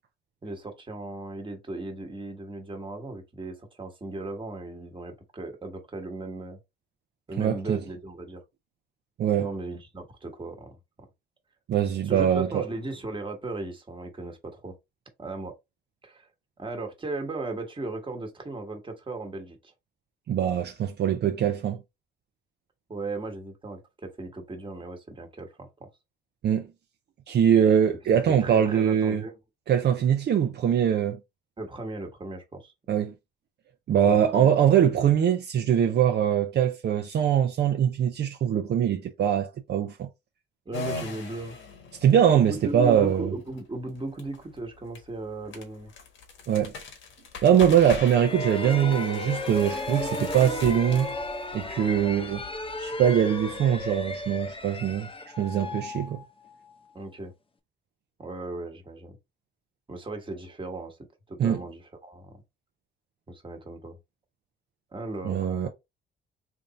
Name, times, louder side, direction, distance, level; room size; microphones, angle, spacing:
voice 1, 0.4-6.6 7.3-8.4 9.4-10.8 12.0-14.7 15.2-15.5 16.0-16.3 16.6-19.7 22.9-25.9 28.1-29.4 31.6-32.7 34.0-34.5 40.6-41.6 42.3-45.9 52.0-52.2 56.9-57.3 58.2-59.2 59.9-61.0 61.3-62.4 63.3-64.0 64.9-65.7, right 2 dB, 25° right, 1.3 m, -37 dB
voice 2, 7.4-7.8 9.2-9.5 11.7-12.6 20.3-21.8 26.4-26.7 27.3-29.2 29.7-31.2 32.9-33.1 33.9-40.1 42.0-43.3 46.5-46.7 47.4-51.1 51.5-52.4 52.8-55.1 55.4-56.2 61.4-61.6 65.3-65.7, right 9 dB, 55° right, 0.6 m, -22 dB
sound 1, 40.7-54.9, left 4 dB, 70° left, 1.4 m, -42 dB
sound 2, 48.1-56.7, left 2 dB, 25° left, 0.8 m, -34 dB
3.5 x 2.6 x 4.0 m
cardioid pair, 90°, 20 cm